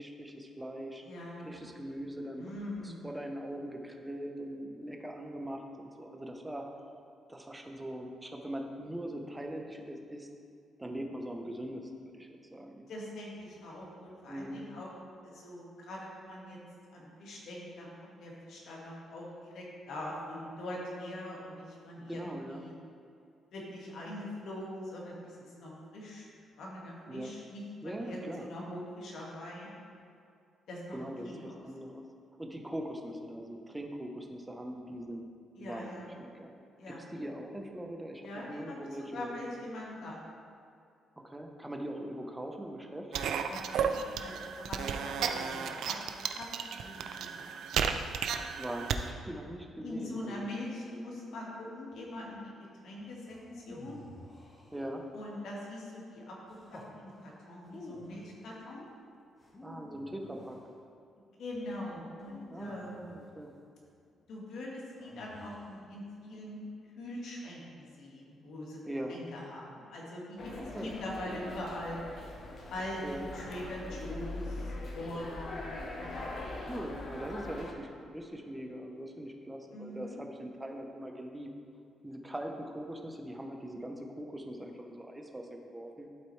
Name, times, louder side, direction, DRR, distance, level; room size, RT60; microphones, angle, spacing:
voice 1, 0.0-1.0 1.4-2.5 2.8-6.6 7.3-10.3 10.8-12.9 14.3-14.6 22.1-22.6 27.1-27.3 27.8-28.4 30.9-32.0 32.4-35.3 35.6-36.5 36.9-39.5 41.2-43.1 48.6-50.5 54.7-55.0 59.6-60.6 62.5-63.5 68.9-69.2 70.6-70.9 73.0-73.2 76.6-81.5 82.0-86.1, right 1 dB, 10° right, 2 dB, 0.8 m, -41 dB
voice 2, 1.0-1.6 2.4-3.0 12.9-14.9 15.2-16.6 16.9-22.7 23.5-26.3 26.6-29.7 30.7-31.0 31.2-31.6 35.6-36.0 36.8-37.0 38.2-38.8 39.1-40.2 43.5-46.0 46.3-48.0 49.8-52.4 52.8-54.0 55.1-58.8 61.4-62.9 64.3-66.6 67.0-68.8 69.1-72.0 72.7-75.6 76.0-76.4 79.7-80.2, left 1 dB, 70° left, -3 dB, 1.7 m, -43 dB
sound 1, 43.1-49.1, right 7 dB, 75° right, 0.4 m, -34 dB
sound 2, 53.2-55.2 56.5-57.0 57.6-58.3 59.4-60.7 62.2-63.4 65.0-65.8, left 2 dB, 30° left, 1.2 m, -51 dB
sound 3, 70.4-77.7, left 2 dB, 55° left, 1.0 m, -42 dB
12.0 x 4.1 x 3.2 m, 2.4 s
cardioid pair, 90°, 0 cm